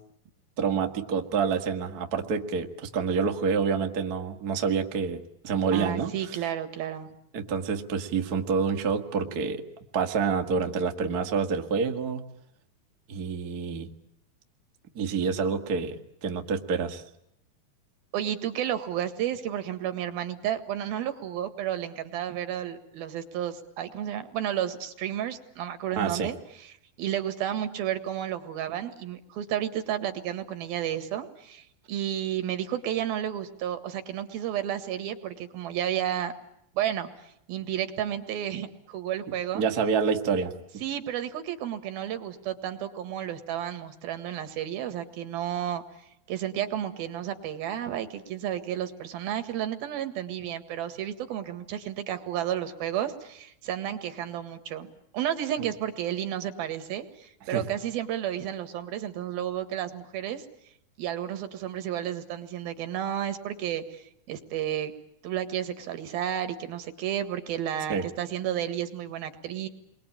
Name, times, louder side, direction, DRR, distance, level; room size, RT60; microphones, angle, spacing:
voice 1, 0.6-6.3 7.3-9.6 9.9-12.2 13.1-13.9 14.9-17.0 25.9-26.3 39.5-40.5 57.5-57.6 67.9-68.0, right 5 dB, 35° right, 4 dB, 1.6 m, -27 dB
voice 2, 5.7-7.1 18.1-26.4 27.0-36.3 36.8-37.1 37.5-39.6 40.8-45.8 46.3-60.5 61.0-64.9 65.2-69.7, right 10 dB, 70° right, 9 dB, 3.5 m, -32 dB
30.0 x 23.0 x 8.8 m, 0.78 s
omnidirectional pair, 4.5 m